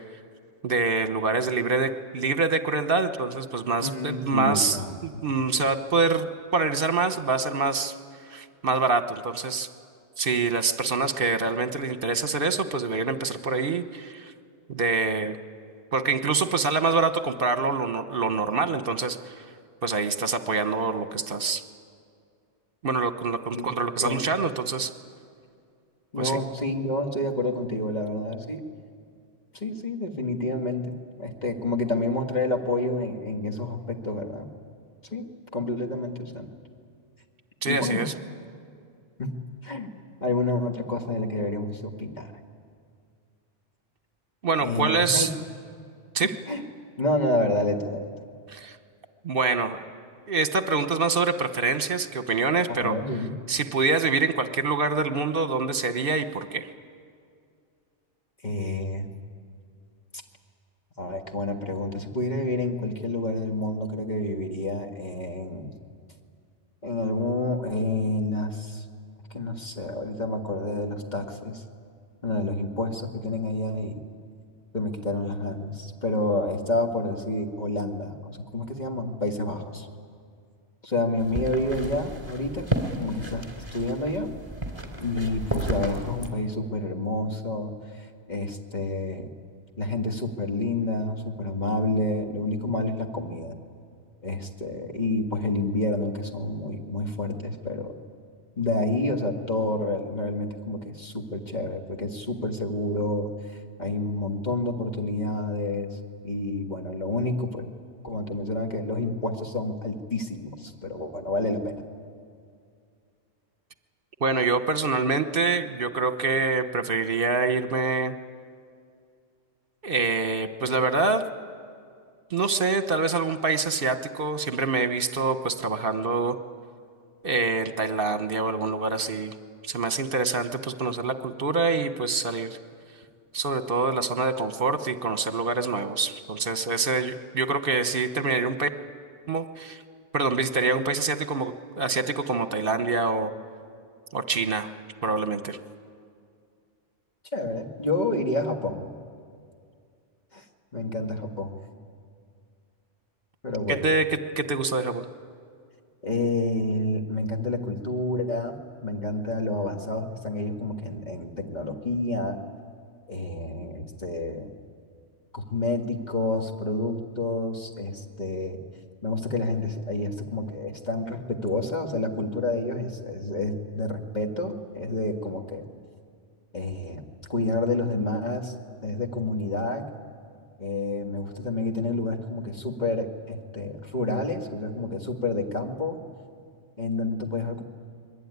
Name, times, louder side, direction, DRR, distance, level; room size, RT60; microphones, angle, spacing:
voice 1, 0.6-6.3 6.5-7.9 8.3-9.7 10.2-14.3 14.7-15.4 15.9-19.4 19.8-21.6 22.8-24.9 26.2-26.4 37.6-38.1 44.4-45.3 46.1-46.3 48.5-48.8 49.2-49.8 50.3-53.0 53.5-56.7 114.2-118.2 119.8-121.2 122.3-126.4 127.2-129.3 129.6-132.6 133.3-138.7 139.3-139.8 140.1-143.3 144.1-144.7 145.0-145.6 153.7-154.1 154.4-155.0, right 4 dB, 50° right, 10 dB, 1.2 m, -25 dB
voice 2, 3.8-5.2 23.5-23.7 24.0-24.2 26.1-28.6 29.5-34.5 35.1-36.5 37.7-38.1 39.2-39.3 39.6-39.9 40.2-42.3 44.6-45.3 46.2-46.6 47.0-48.1 52.7-53.4 58.4-59.1 61.0-65.7 66.8-68.8 69.3-71.6 72.2-74.0 74.7-79.9 80.8-82.7 83.0-84.3 85.0-89.3 89.8-93.6 94.2-97.9 98.6-103.3 103.8-106.0 106.2-107.7 108.0-111.8 147.3-148.9 150.3-150.4 150.7-151.5 153.4-153.9 156.0-162.4 163.1-164.5 165.3-168.6 169.0-175.6 176.5-178.5 178.8-179.9 180.6-186.0 186.8-187.6, left 2 dB, 35° left, 2 dB, 2.1 m, -29 dB
sound 1, 81.2-86.3, right 1 dB, 20° right, 2.9 m, -32 dB
25.0 x 22.0 x 9.5 m, 2.3 s
omnidirectional pair, 1.2 m